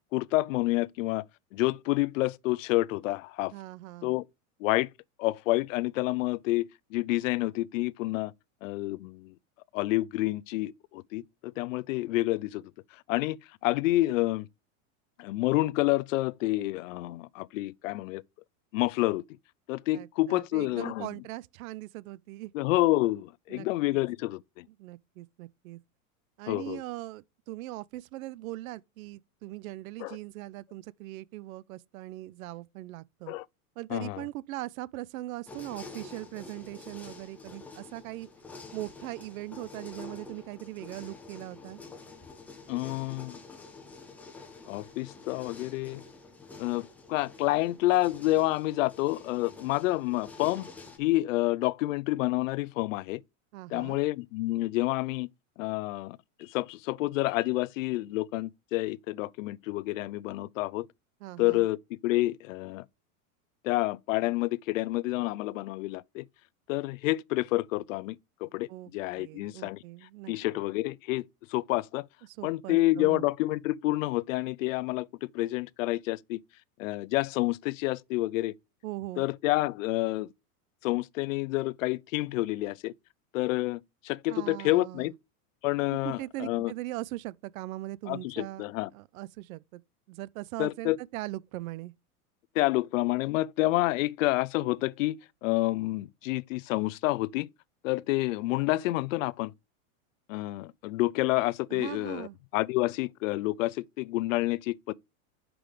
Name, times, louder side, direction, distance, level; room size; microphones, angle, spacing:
voice 1, 0.1-1.2 1.5-3.5 4.0-4.2 4.6-4.9 5.2-8.3 8.6-9.3 9.7-12.6 13.1-13.4 13.6-14.5 15.2-18.2 18.7-19.2 19.7-21.1 22.5-24.7 26.5-26.8 30.0-30.2 33.3-33.4 33.9-34.2 42.7-43.4 44.7-46.0 46.6-50.7 51.0-53.2 53.7-55.3 55.6-60.9 61.4-61.8 62.0-62.8 63.6-66.2 66.7-69.8 70.3-72.1 72.4-76.4 76.8-78.5 79.2-80.3 80.8-82.9 83.3-85.1 85.6-86.7 88.1-88.9 90.6-91.0 92.6-97.5 97.8-99.5 100.3-102.3 102.5-104.9, left 19 dB, 65° left, 0.5 m, -29 dB
voice 2, 3.5-4.2 19.9-22.5 23.5-24.0 24.8-25.8 26.4-33.3 33.8-38.3 38.7-41.8 53.5-54.0 61.2-61.7 68.7-68.9 69.2-70.3 72.2-73.3 78.8-79.3 84.3-85.1 85.9-88.7 88.9-89.8 90.1-91.9 101.7-102.4, right 17 dB, 70° right, 0.5 m, -40 dB
sound 1, 35.5-51.0, left 3 dB, 5° left, 0.4 m, -48 dB
6.1 x 4.9 x 4.9 m
supercardioid pair, 155°, 44 cm